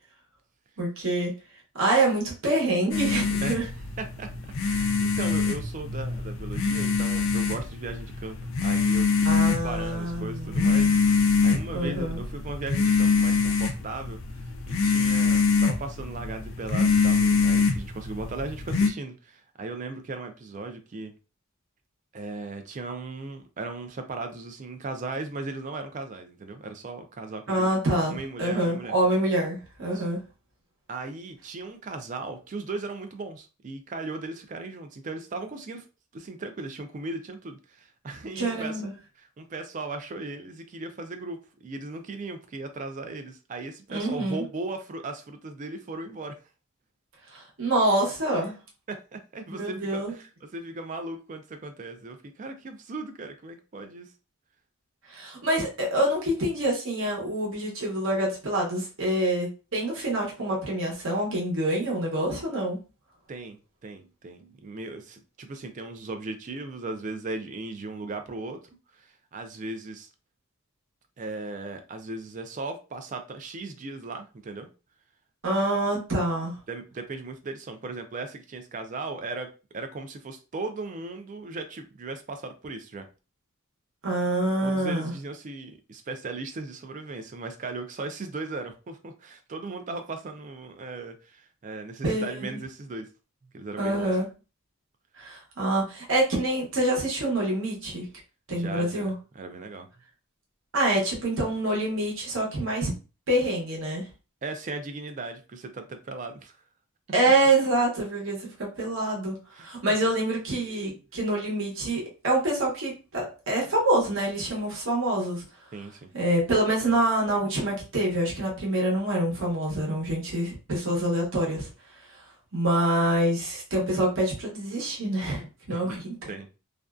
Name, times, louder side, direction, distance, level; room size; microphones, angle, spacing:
voice 1, 0.8-1.3 1.8-3.6 9.2-10.9 11.7-12.2 27.5-28.1 28.4-30.2 38.4-38.9 43.9-44.4 47.3-48.5 49.6-50.1 55.1-62.8 75.4-76.5 84.0-85.1 92.0-92.6 93.8-94.2 95.2-98.0 98.5-99.1 100.7-102.9 103.3-104.1 107.1-115.4 116.1-121.7 122.5-126.1, right 1 dB, 60° right, 0.9 m, -26 dB
sound 1, 2.9-18.9, left 4 dB, 60° left, 0.4 m, -25 dB
voice 2, 4.0-4.3 4.6-8.4 8.6-21.1 22.1-27.7 28.0-29.0 29.8-30.0 30.9-35.8 36.1-38.8 39.2-46.4 48.9-54.1 63.3-63.6 63.8-68.6 68.9-70.1 71.2-74.7 76.7-83.1 84.6-93.1 93.5-94.2 98.5-99.9 104.4-106.6 109.5-109.7 115.7-116.1 125.7-126.0 126.2-126.5, right 3 dB, 35° right, 0.3 m, -37 dB
2.5 x 2.2 x 2.3 m
head